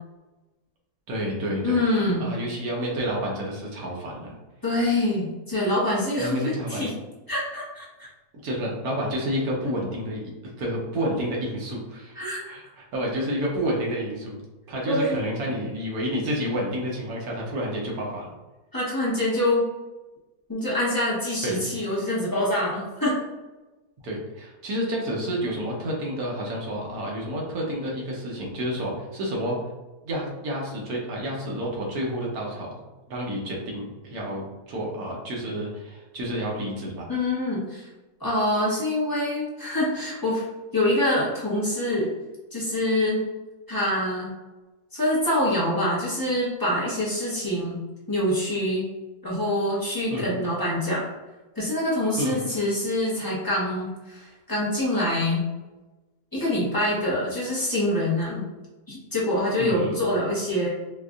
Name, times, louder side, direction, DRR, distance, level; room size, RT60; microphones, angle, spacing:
voice 1, 1.1-1.8 2.2-4.4 4.8-4.9 6.2-6.9 8.4-10.2 10.6-14.4 14.7-18.3 21.4-21.6 24.0-29.6 30.0-32.8 33.1-37.1 50.1-50.3 52.2-52.4 59.6-60.0, equal, 65° right, -2 dB, 1.3 m, -29 dB
voice 2, 1.6-2.3 4.6-6.9 7.3-8.1 12.1-12.5 14.9-15.2 18.7-19.6 20.5-23.2 37.1-37.9 38.2-40.5 40.7-42.1 42.5-43.3 43.7-44.3 44.9-47.8 48.1-48.8 49.2-51.0 51.6-55.4 56.3-58.4 58.9-60.7, left 1 dB, 15° left, -8 dB, 0.8 m, -25 dB
4.5 x 2.5 x 2.4 m, 1.1 s
omnidirectional pair, 1.7 m